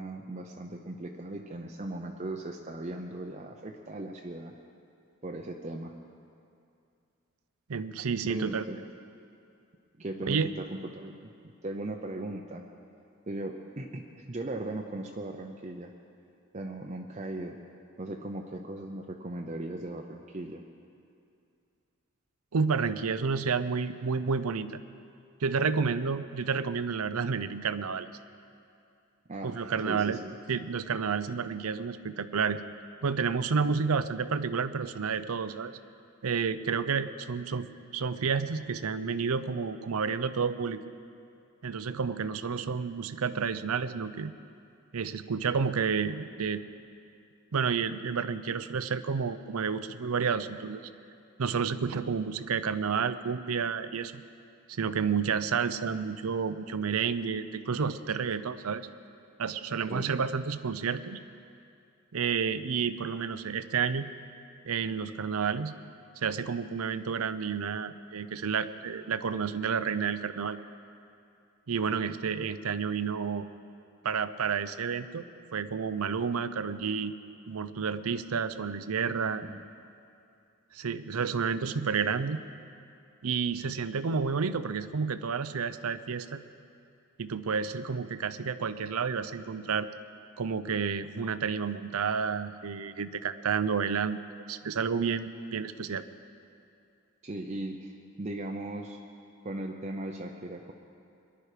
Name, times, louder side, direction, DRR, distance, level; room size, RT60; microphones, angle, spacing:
voice 1, 0.0-4.5 5.2-6.0 8.2-8.8 10.0-10.7 10.9-11.3 11.6-12.7 13.3-15.9 16.5-17.6 18.0-20.6 29.3-29.6 29.8-30.4 59.9-60.1 79.4-79.6 97.2-99.0 99.4-100.7, right 2 dB, 30° right, 2 dB, 0.7 m, -38 dB
voice 2, 7.7-8.6 10.3-10.5 22.5-24.8 25.4-28.1 29.4-30.2 30.5-32.6 33.0-35.8 36.2-37.7 37.9-40.8 41.6-44.3 44.9-46.6 47.5-50.9 51.4-54.2 54.8-58.9 59.4-61.2 62.1-64.1 64.6-65.7 66.2-70.6 71.7-73.5 74.0-75.2 75.5-77.1 77.5-79.4 80.7-82.4 83.2-86.4 87.2-89.9 90.4-94.2 94.5-96.0, right 5 dB, 90° right, 12 dB, 0.6 m, -30 dB
22.0 x 11.5 x 5.0 m, 2.5 s
head